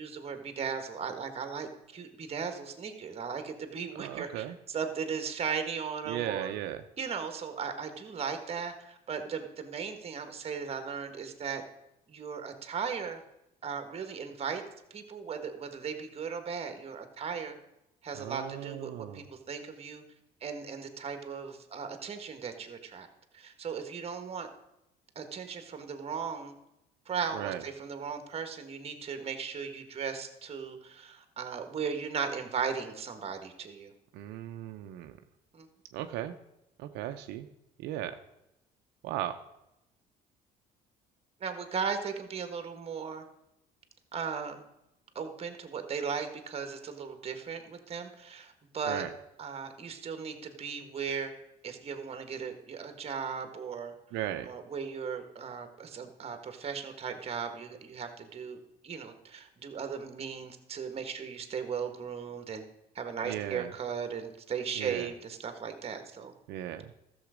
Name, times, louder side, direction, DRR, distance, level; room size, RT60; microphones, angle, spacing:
voice 1, 0.0-6.5 7.0-11.6 12.1-13.2 13.6-14.6 14.9-17.5 18.0-20.0 20.4-23.1 23.3-24.5 25.1-26.5 27.0-33.9 35.5-35.7 41.4-43.2 44.1-44.6 45.1-49.1 49.4-51.3 51.6-53.9 54.4-58.6 58.8-62.6 62.9-66.3, right 6 dB, 35° right, 7 dB, 1.6 m, -37 dB
voice 2, 4.0-4.6 6.1-6.8 18.1-19.2 27.3-27.6 34.1-35.2 35.9-36.3 36.8-37.5 37.8-38.2 39.0-39.4 48.9-49.1 54.1-54.5 63.2-63.7 64.8-65.1 66.5-66.9, right 12 dB, 90° right, 7 dB, 0.7 m, -36 dB
13.5 x 7.1 x 5.0 m, 0.87 s
cardioid pair, 110°, 17 cm